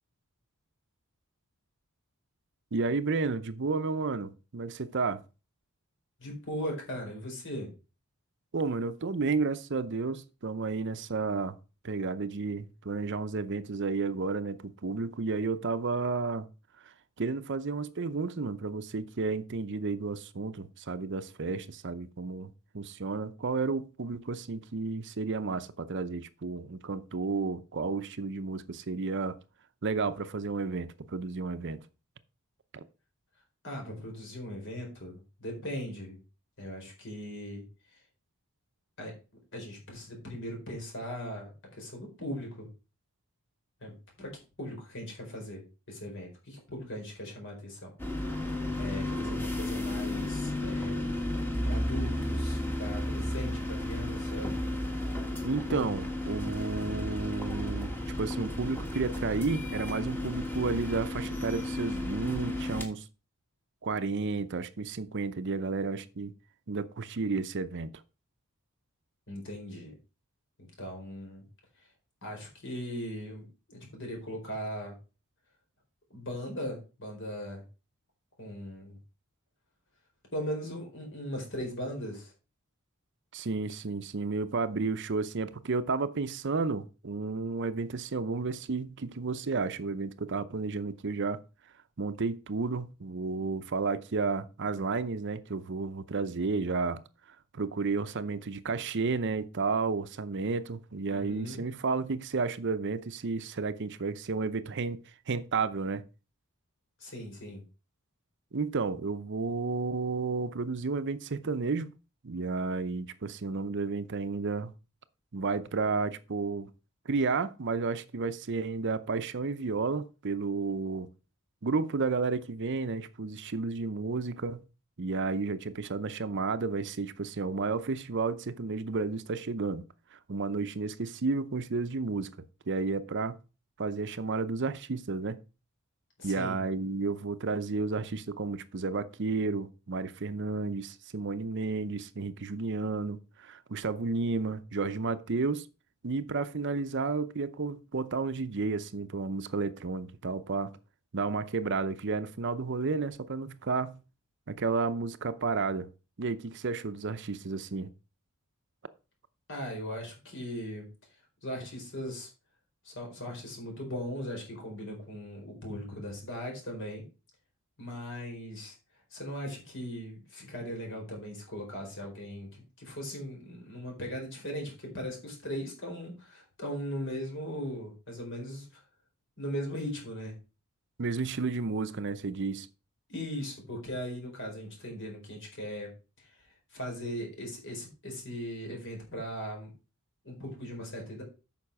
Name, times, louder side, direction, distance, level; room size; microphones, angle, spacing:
voice 1, 2.7-5.2 8.5-11.6 11.8-16.5 17.2-29.4 29.8-31.8 32.7-32.8 55.4-57.9 58.2-63.0 63.8-66.3 66.7-67.9 83.3-91.4 92.0-97.0 97.5-105.0 105.3-106.0 108.5-111.9 112.2-114.7 115.3-116.7 117.1-121.1 121.6-124.6 125.0-129.8 130.1-132.3 132.7-133.4 133.8-135.4 136.2-145.7 146.0-150.7 151.1-154.0 154.5-155.9 156.2-157.9 181.0-182.7, right 4 dB, 55° right, 0.6 m, -32 dB
voice 2, 6.2-7.7 33.6-36.2 36.6-37.6 37.9-38.0 39.0-39.1 39.5-42.7 43.8-44.3 44.6-45.6 45.9-47.9 48.8-51.1 51.6-54.5 55.7-55.8 69.3-69.9 70.6-71.5 72.2-75.0 76.1-77.6 78.4-79.0 80.3-82.3 101.1-101.6 107.0-107.6 136.2-136.6 159.5-160.9 161.4-162.3 162.8-167.0 167.8-168.8 169.1-178.8 179.4-180.3 183.1-185.9 186.2-189.7 190.2-191.2, equal, 60° left, 4.5 m, -39 dB
sound 1, 48.0-62.9, left 1 dB, 10° left, 1.5 m, -33 dB
8.8 x 6.0 x 4.8 m
head